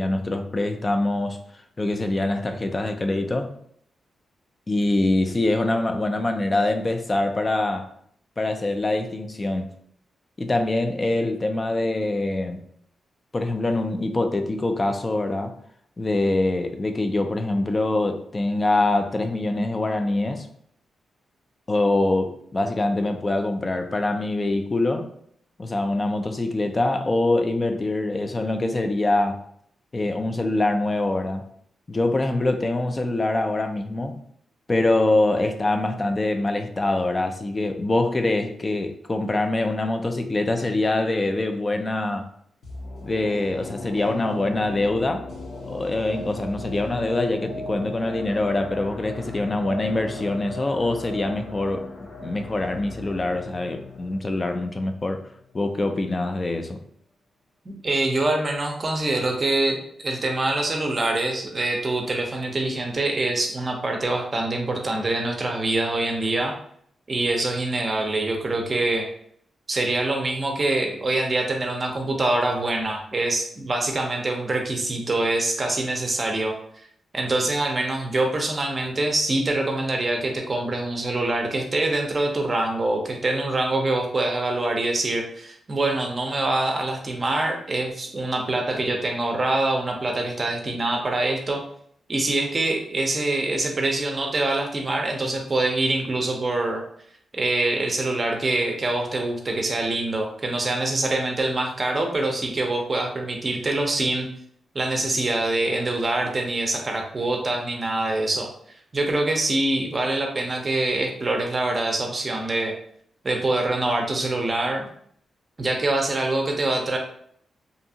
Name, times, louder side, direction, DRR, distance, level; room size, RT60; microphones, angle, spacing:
voice 1, 0.0-1.4 1.8-3.5 4.7-7.9 8.4-9.7 10.4-12.6 13.3-15.5 16.0-20.5 21.7-25.1 25.6-29.4 29.9-31.5 31.9-34.2 34.7-42.3 43.0-45.3 45.7-51.9 52.2-55.2 55.5-56.8, left 2 dB, 25° left, 6 dB, 0.3 m, -24 dB
sound 1, 42.6-55.7 56.0-56.1, left 2 dB, 75° left, 0.8 m, -37 dB
voice 2, 57.7-59.8 60.0-66.6 67.1-69.1 69.7-76.5 77.1-91.6 92.1-96.8 97.3-104.3 104.7-108.5 108.9-112.7 113.2-114.9 115.6-117.0, right 2 dB, 30° right, 2 dB, 0.5 m, -25 dB
2.6 x 2.4 x 2.7 m, 0.65 s
cardioid pair, 110°, 0 cm